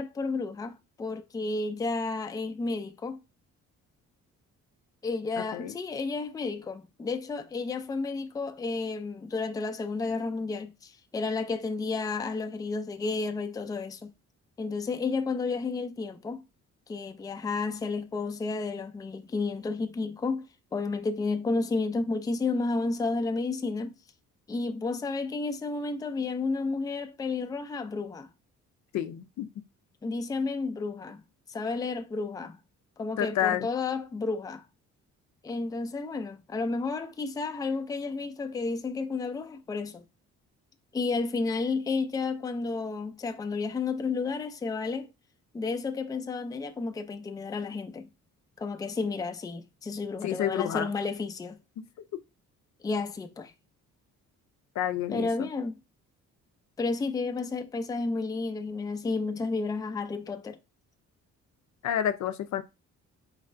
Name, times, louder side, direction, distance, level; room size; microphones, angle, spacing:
voice 1, 0.0-3.2 5.0-14.1 14.6-16.4 16.9-20.5 20.7-24.0 24.5-28.3 30.0-31.2 31.5-32.6 33.0-34.6 35.4-40.1 40.9-45.1 45.5-48.1 48.6-51.6 52.8-53.5 55.1-55.8 56.8-60.6, left 3 dB, 15° left, 0.4 m, -31 dB
voice 2, 28.9-29.5 33.2-33.7 50.2-50.9 51.8-51.9 54.8-55.5 61.8-62.6, left 10 dB, 65° left, 0.5 m, -29 dB
4.2 x 3.1 x 2.5 m
cardioid pair, 90°, 30 cm